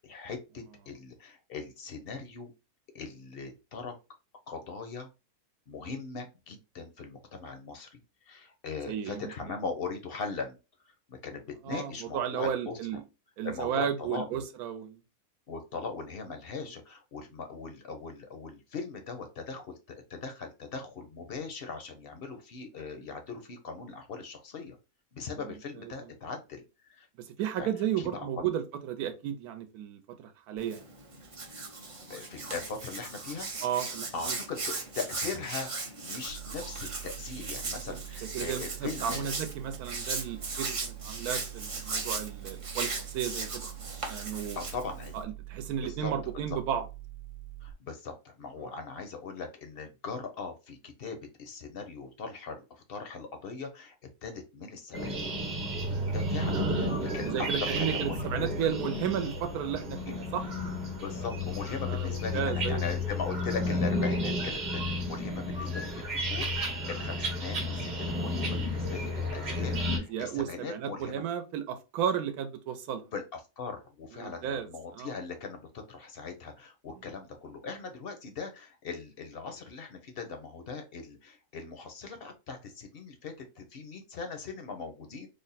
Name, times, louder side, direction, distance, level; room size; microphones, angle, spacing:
voice 1, 0.0-2.5 2.9-4.0 4.5-5.1 5.7-10.6 10.9-13.0 13.4-14.4 15.5-24.8 25.1-27.1 27.6-27.7 28.0-28.2 32.1-33.5 34.1-39.3 44.6-45.1 45.8-46.1 47.6-54.0 54.2-55.3 56.1-58.5 60.1-60.2 61.0-71.2 73.1-85.3, left 4 dB, 55° left, 0.7 m, -40 dB
voice 2, 8.9-9.3 11.6-13.0 13.4-15.0 27.4-30.8 33.6-34.4 38.3-43.7 44.1-44.6 45.1-45.2 45.5-46.8 48.6-48.7 57.1-60.4 61.9-62.8 69.9-73.0 74.1-74.7 74.9-75.1, right 9 dB, 80° right, 1.1 m, -33 dB
Hands, 30.6-45.2, right 3 dB, 60° right, 0.3 m, -38 dB
sound 1, 36.3-47.7, right 15 dB, 75° left, 1.1 m, -45 dB
sound 2, 54.9-70.0, left 1 dB, 40° right, 0.8 m, -32 dB
3.4 x 2.1 x 3.9 m
omnidirectional pair, 1.6 m